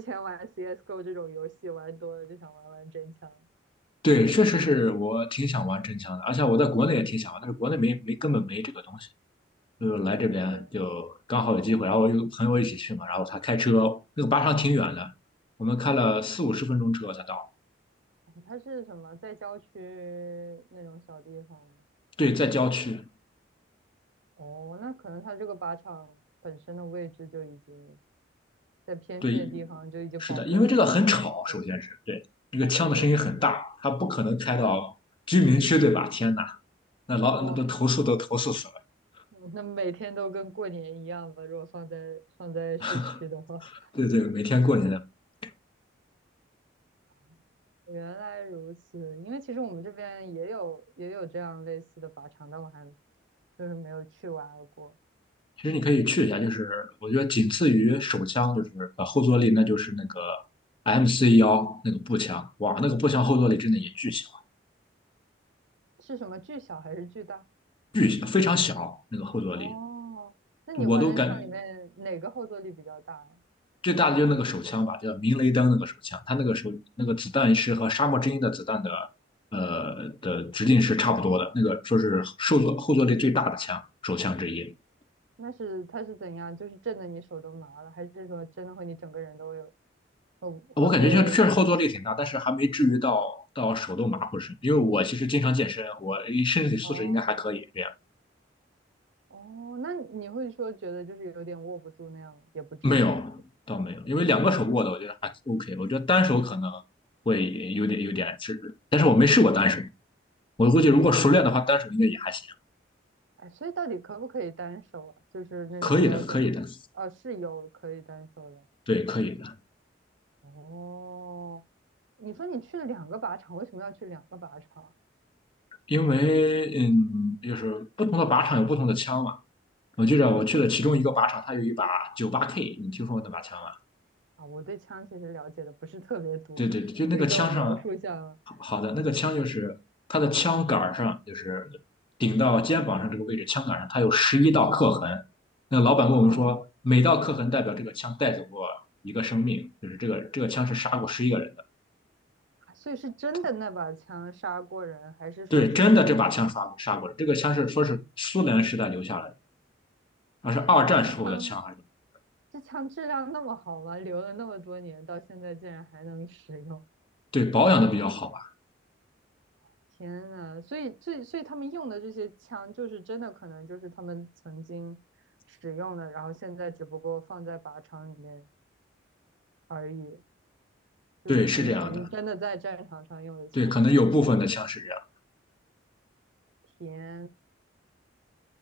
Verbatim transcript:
之前玩 C S G O 这种游戏玩多了，就想玩玩真枪。对，确实是我挺想玩真枪的，而且我在国内也挺想玩，但是国内没没根本没这个东西，就来这边就刚好有机会，然后有朋友一起去嘛，然后他开车，那个靶场挺远的，我们开了四五十分钟车才到。它是什么在郊区那种小地方吗？对，在郊区。哦，那可能它这个靶场本身的位置就已经在偏僻的对，地方，就已经是的，因为这个保证了很吵，首先是对，这个枪的声音很大，它不可能开到居民区，对吧？天哪，那老那都哦，投诉都投诉死了。嗯那每天都跟过年一样吧？如果放在放在市区的话，对对，每天过年的。原来如此。因为其实我们这边也有也有这样类似的靶场，但我还就是没有去玩过。其实你可以去一下，就是我觉得仅次于手枪，就是呃后坐力，那就是那个 M C 幺那个步枪，哇，那个步枪后坐力真的也巨小，是什么巨小还是巨大？巨小，非常小那个后坐力，哦，那你我玩的枪里都感面哪个后坐力比较大呀？最大的就是那个手枪吧，叫明雷登那个手枪，它那个手那个子弹是和沙漠之鹰的子弹的呃的直径是差不多的，那个说是后坐后坐力最大的枪手枪之一。那是它是怎样？就是震得你手都麻了，还是说真的会你整个人都有会我感觉确确会？实后坐力挺大，但是还没至于到到手都麻或者是，因为我其实经常健身，我身体素质应该还可哦以这样。哦，那你会说觉得就是有点握不住那样，也不至于。没有，倒没有，因为两个手握的我觉得还 OK，我觉得单手可能会有点有点是，但是我没试过单手，我估计如果熟练的话，单手应该也还行。哎，所以到底可不可以单手啊？就是那可以的，可以的，种，哦，是有可以单手的。对，可以的。哦，你说你去了两个靶场，为什么要去两个靶场？因为嗯，就是不同的靶场有不同的枪嘛。我记得我去了其中一个靶场，它有一把九八 K，你听说过那把枪吗？啊，我对枪其实了解的不是特别多，对对，就那个你可以给我描枪上，述一下吗？好好的，那个枪就是它的枪杆儿上，就是顶到肩膀上这个位置，枪杆上它有十一道刻痕。那个老板跟我们说，每道刻痕代表这个枪带走过一个生命，就是这个这个枪是杀过十一个人的。所以是真的那把枪杀过人，还是说对，真的这把是枪杀杀过人，这个枪是说是苏联时代留下来的，而是二战时候的这枪，枪还是这枪质量那么好吗？留了那么多年，到现在竟然还能使用？对保养的比较好吧？天呐，所以所所以他们用的这些枪，就是真的可能就是他们曾经使用的，然后现在只不过放在靶场里面而已，就是对，不是这样的。是曾经真的在战场上用的对，枪。可能有部分的枪是这样。天，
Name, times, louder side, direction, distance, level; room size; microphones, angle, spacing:
voice 1, 0.0-3.4 9.8-10.2 10.5-10.7 18.4-21.7 24.4-26.2 26.4-28.0 28.9-30.8 31.1-31.6 32.6-33.1 37.4-37.6 39.3-43.6 47.9-52.9 53.6-54.9 66.0-67.4 69.5-70.3 70.7-73.4 85.4-89.7 90.4-91.5 96.8-97.5 99.3-103.2 113.4-116.4 116.9-118.6 120.4-121.6 122.2-124.9 130.2-130.7 134.4-136.7 137.0-138.4 146.2-146.5 152.8-156.2 160.5-160.7 161.2-161.6 162.5-166.8 170.0-175.0 175.5-178.5 179.7-180.2 181.2-183.8 186.8-187.3, right 4 dB, 80° right, 0.6 m, -37 dB
voice 2, 4.0-9.1 9.8-15.1 15.6-17.5 22.2-23.0 29.2-29.6 30.2-32.2 32.5-34.9 35.3-36.6 37.1-38.7 42.8-43.1 43.9-45.0 45.4-45.5 55.6-60.4 60.9-64.3 67.9-69.7 70.8-71.4 73.8-79.1 79.5-84.7 90.8-97.9 102.8-103.4 103.7-106.8 107.3-109.9 110.6-112.5 115.8-116.7 118.9-119.5 125.9-129.4 130.0-133.8 136.6-137.8 138.6-139.8 140.1-141.8 142.2-145.2 145.7-151.5 155.5-159.3 160.4-161.7 167.3-168.5 181.3-182.1 183.5-185.0, left 2 dB, 30° left, 0.8 m, -24 dB
8.6 x 2.9 x 4.1 m
head